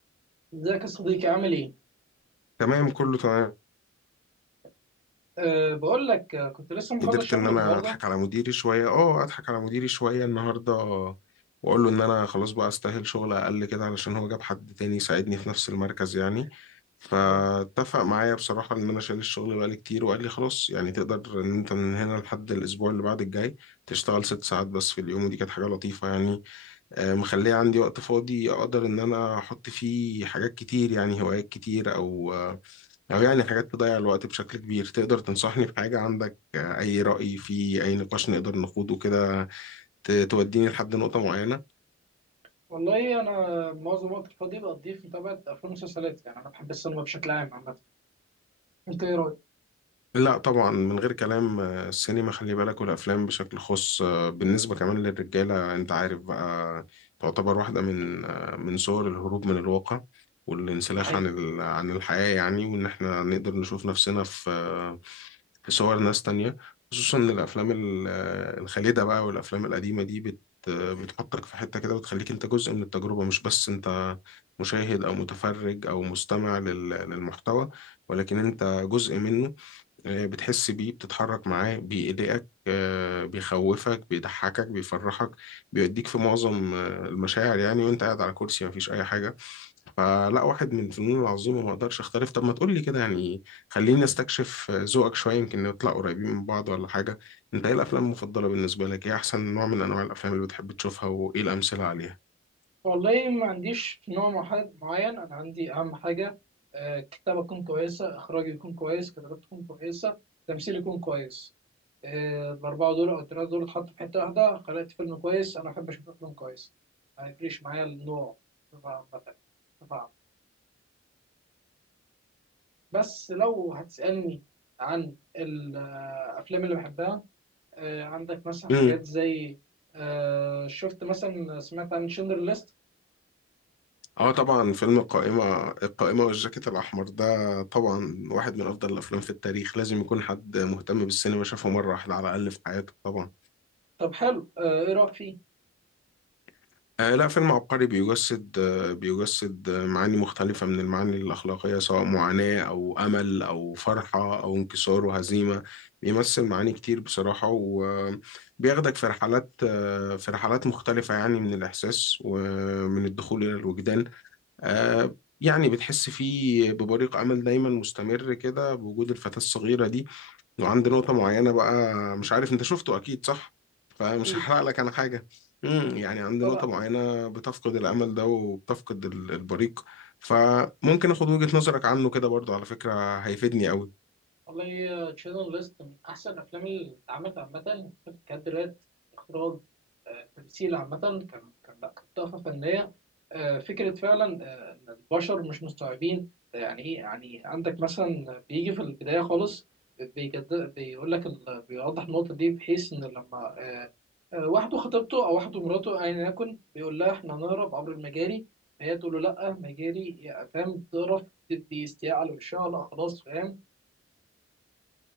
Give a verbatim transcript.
ازيك يا صديقي عامل ايه؟ تمام، كله تمام. أه بقول لك آه، كنت لسه مخلص قدرت ان شغل انا النهارده. اضحك على مديري شويه اه اضحك على مديري شويه النهارده، واقول له ان انا خلاص بقى استاهل شغل اقل كده علشان هو جاب حد تاني يساعدني في نفس المركز يعني. اه. فاتفق معايا بصراحه ان انا شايل الشغل بقالي كتير، وقال لي خلاص يعني تقدر ان انت من هنا لحد الاسبوع اللي بعد الجاي تشتغل ست ساعات بس في اليوم، ودي كانت حاجه لطيفه يعني. آه، مخليه عندي وقت فاضي اقدر ان انا احط فيه حاجات كتير، يعني هوايات كتير او آه، او يعني حاجات تضيع الوقت بشكل كبير. تقدر تنصحني بحاجة؟ عندك آه، اي رأي في اي نقاش نقدر نخوضه كده، ت- توديني لحد نقطة معينة؟ والله انا معظم وقت الفاضي بقضيه في متابعه افلام ومسلسلات، يعني انا بحب السينما بشكل عام عامه. انت ايه رايك؟ لا طبعا، من غير كلام. آه، السينما خلي بالك، والافلام بشكل خاص آه، بالنسبة كمان للرجالة، انت عارف بقى، تعتبر واحدة من آه، من صور الهروب من الواقع ده والانسلاخ عن حقيقي. ال- عن الحياة يعني، وإن إحنا نقدر نشوف نفسنا في في صور ناس تانية. خصوصا إن الأفلام ال- الخالدة بقى والأفلام القديمة دي بت بتحطك في حتة كده، وتخليك أنت جزء من التجربة، مش بس أنت مشاهد أو متفرج أو مستمع لل- للمحتوى، ولكن أنت جزء منه. آه، بتحس بيه، بتتحرك معاه، بيقلقك، آه، بيخوفك، بيضحكك، بيفرحك، بيوديك في معظم آه، المشاعر يعني، وانت قاعد على كرسي مفيش اي حاجة. فلا، واحد من الفنون العظيمة، ما اقدرش اختلف. طب ما تقول لي كده يعني، خليني استكشف ذوقك شوية، يمكن نطلع قريبين من بعض ولا حاجة. انت ايه الافلام المفضلة بالنسبة لك؟ ايه احسن نوع من انواع الافلام اللي بتحب تشوفها، وايه الامثلة عليها؟ والله ما عنديش نوع محد معين، انا عندي اهم حاجه أه كتابه تكون كويسه، اخراج يكون كويس، كتابات تكون كويسه، تمثيل يكون كويس. أه الاربعه دول او الثلاثه دول اتحطوا في حته واحده خلقت فيلم كويس. انا بحب اشوف فيلم كويس، ما يفرقش معايا النوع. طبعا طبعا. بس لو هتسألني عن الأفلام اللي بحبها، آه، عندك مثلا حاجات امم زي آه، شفت مثلا سمعت عن شندر ليست. اه طبعا، فيلم القائمة القائمة والجاكيت الأحمر ده طبعا واحد من أفضل الأفلام في التاريخ. لازم يكون حد مهتم بالسينما شافه مرة واحدة على الأقل في حياته طبعا. طب حلو، آه، ايه رأيك فيه؟ آه لا، فيلم عبقري، بيجسد آه بيجسد آه معاني مختلفة من المعاني الأخلاقية، سواء معاناة أو أمل أو فرحة أو انكسار وهزيمة. بيمثل معاني كتير بصراحة، وبياخدك في رحلات آه في رحلات مختلفة يعني، من الإحساس ومن الدخول إلى الوجدان. آه يعني بتحس فيه ببريق أمل دايما مستمر كده بوجود الفتاة الصغيرة دي. وعند نقطة معينة بقى، مش عارف انت شفته اكيد صح؟ فمش أكيد. هحرق لك انا حاجة. امم يعني عند نقطة طبعا. معينة بتفقد الامل ده وبتفقد ال- البريق. فممكن اخد وجهة نظرك عنه كده برضو، على فكرة هيفيدني قوي. والله شندر ليست من أحسن الأفلام اللي اتعملت عامة، في كادرات، إخراج، آه، تمثيل عامة. كان كان لا كانت تحفة فنية. آه، فكرة فعلا آه، إن البشر مش مستوعبين يعني إيه. يعني عندك مثلا بيجي في البداية خالص، بيجد بيقول لك ال- بيوضح النقطة دي، بحيث إن لما آه، آه، واحد وخطيبته أو واحد ومراته أيا يكن بيقول لها إحنا هنهرب عبر المجاري، فهي تقول له لأ مجاري، فاهم؟ تقرف، تدي استياء على وشها، لا خلاص فاهم.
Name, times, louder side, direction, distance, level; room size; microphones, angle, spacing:
voice 1, 0.5-1.7 5.4-7.9 17.2-17.4 42.7-47.7 48.9-49.3 61.0-61.2 102.8-106.3 106.7-110.1 110.5-111.5 112.0-116.7 117.2-118.3 118.8-119.0 119.9-120.0 122.9-124.4 124.8-127.2 127.8-129.5 129.9-132.6 144.0-145.3 174.2-174.4 176.4-176.6 184.5-187.9 188.3-188.7 189.3-189.6 190.1-190.2 190.5-191.4 191.8-191.9 192.2-192.9 193.3-194.7 195.1-196.2 196.5-199.6 200.0-203.9 204.3-208.4 208.8-211.2 211.5-213.6, right 3 dB, 30° right, 0.8 m, -30 dB
voice 2, 2.6-3.5 7.0-11.1 11.6-16.7 17.0-23.5 23.9-32.6 33.1-41.6 50.1-56.8 57.2-60.0 60.5-65.4 65.6-70.3 70.7-82.4 82.7-89.7 90.0-102.1 128.7-129.0 134.2-143.3 147.0-164.2 164.6-165.1 165.4-173.5 174.0-175.2 175.6-183.9, left 6 dB, 85° left, 0.4 m, -26 dB
2.2 x 2.1 x 2.7 m
head